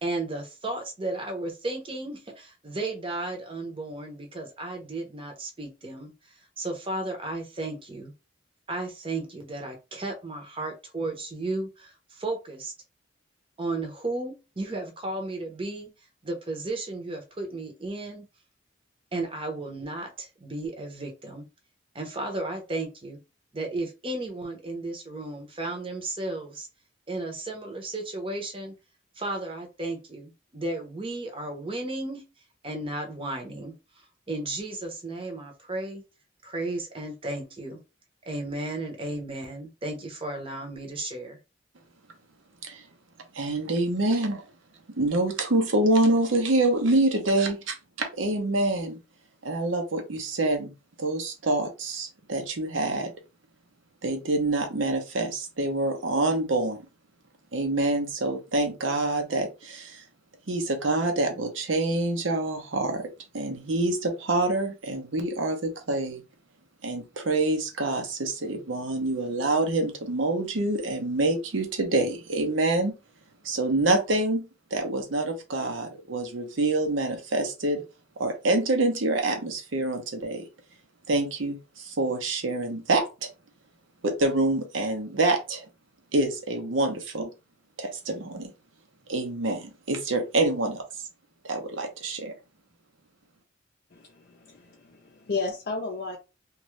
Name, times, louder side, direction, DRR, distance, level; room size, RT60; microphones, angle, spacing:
voice 1, 0.0-8.1 8.7-12.7 13.6-15.9 16.2-18.2 19.1-21.4 21.9-23.2 23.5-26.7 27.1-28.7 29.2-32.2 32.6-36.0 36.4-37.8 38.2-41.4, right 2 dB, 30° right, 3 dB, 0.7 m, -34 dB
voice 2, 43.3-44.5 45.0-49.0 49.4-53.1 54.0-56.8 57.5-60.0 60.5-63.1 63.3-66.2 66.8-72.9 73.4-77.8 78.2-80.5 81.1-83.3 84.0-85.7 86.1-87.3 87.8-88.5 89.1-91.1 91.4-92.3, right 2 dB, 80° right, 5 dB, 0.7 m, -26 dB
voice 3, 93.9-96.2, left 4 dB, 50° left, 0 dB, 0.5 m, -33 dB
2.6 x 2.3 x 3.1 m, 0.28 s
head